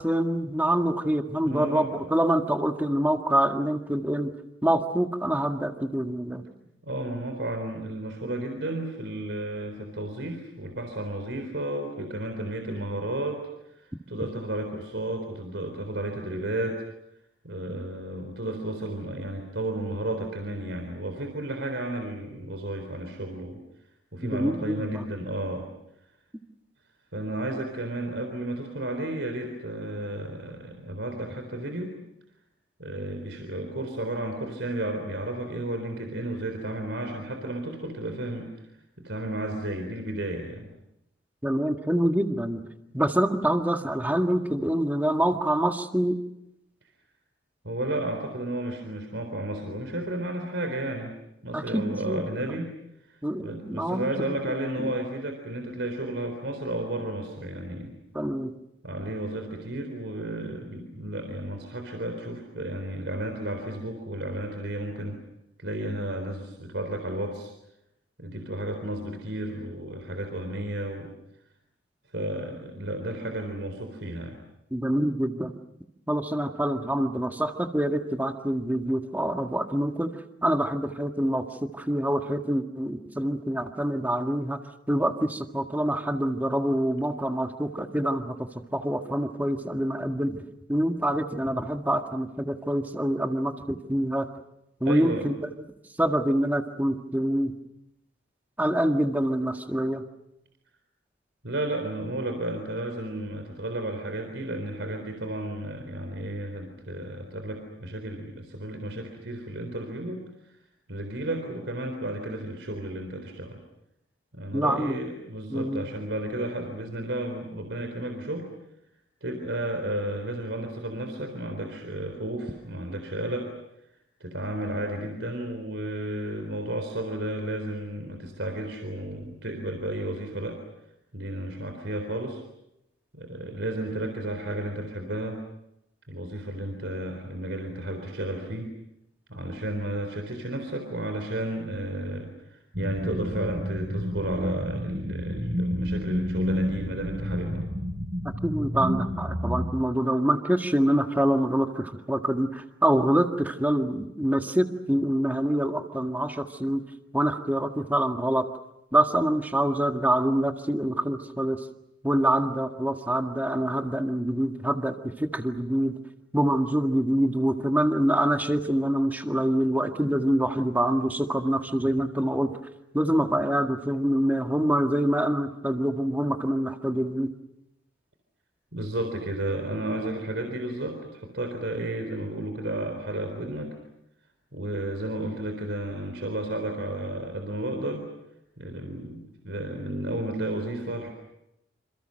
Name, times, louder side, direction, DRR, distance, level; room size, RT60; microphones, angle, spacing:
voice 1, 0.0-4.3 4.6-6.4 24.3-25.0 41.4-42.6 42.9-46.2 51.5-52.2 53.2-54.1 54.4-54.9 58.1-58.5 74.7-75.5 76.1-80.1 80.4-84.6 84.9-90.4 90.7-94.3 94.8-95.3 96.0-97.5 98.6-100.1 114.5-114.9 115.5-115.9 148.2-156.8 157.1-158.5 158.9-161.6 162.0-166.0 166.3-172.6 172.9-177.3, right 1 dB, 10° right, 5 dB, 1.8 m, -26 dB
voice 2, 1.4-2.1 6.8-13.4 13.7-16.8 17.4-23.6 24.1-25.6 27.1-32.0 32.8-38.7 39.0-40.7 47.6-51.2 51.4-52.7 53.1-57.9 58.8-65.2 65.6-67.5 68.2-71.1 72.1-74.4 94.9-95.3 101.4-110.6 110.9-113.6 114.3-118.5 119.2-123.5 124.2-130.6 131.1-132.4 133.1-135.4 136.1-138.7 139.3-147.6 178.7-183.7 184.5-188.1 188.6-191.1, right 1 dB, 75° right, 5 dB, 4.0 m, -32 dB
sound 1, 142.7-149.7, equal, 45° right, 7.0 m, -30 dB
28.0 x 27.5 x 6.5 m, 0.84 s
head